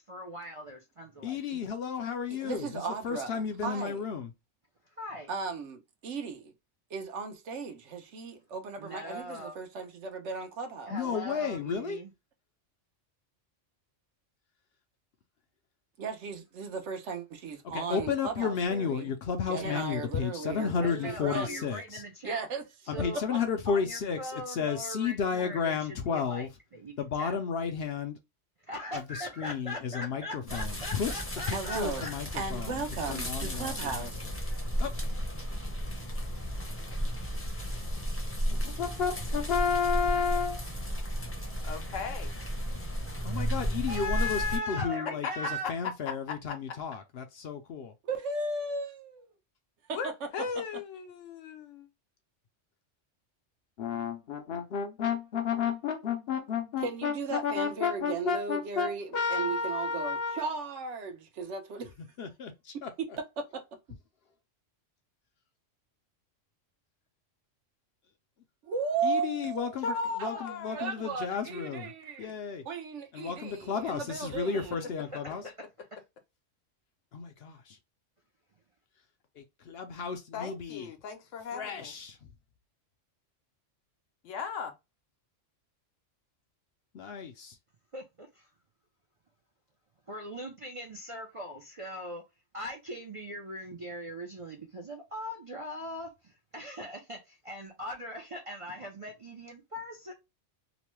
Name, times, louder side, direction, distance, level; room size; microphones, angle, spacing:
voice 1, 0.1-1.4 4.9-5.3 8.8-9.5 10.9-12.1 19.6-19.8 20.8-22.4 22.9-26.5 26.7-27.3 28.7-32.1 43.9-45.7 87.9-88.5 90.1-92.2 92.5-100.1, left 1 dB, 45° right, 0.4 m, -40 dB
voice 2, 1.2-4.3 10.9-12.0 17.6-22.0 22.9-26.5 27.0-28.2 28.9-31.2 31.5-32.8 33.1-34.1 34.8-34.9 38.5-40.6 43.2-47.9 53.8-60.5 62.2-62.9 69.0-71.9 72.2-72.6 73.1-75.4 77.1-77.8 79.4-80.9 81.5-82.2 86.9-87.6, left 6 dB, 65° left, 0.7 m, -32 dB
voice 3, 2.3-4.0 5.3-6.5 6.9-11.0 16.0-19.1 19.5-21.7 22.2-22.6 31.5-32.0 32.3-34.2 48.0-49.3 49.9-50.1 56.8-61.9 63.4-63.6 68.6-69.8 70.2-70.3 70.7-72.3 72.7-74.9, right 4 dB, 70° right, 1.0 m, -36 dB
sound 1, 30.5-44.6, equal, 15° left, 0.6 m, -33 dB
voice 4, 41.6-42.3 49.9-51.9 69.8-70.9 80.3-81.9 84.2-84.7, left 5 dB, 80° left, 1.0 m, -37 dB
2.9 x 2.1 x 3.0 m
omnidirectional pair, 1.3 m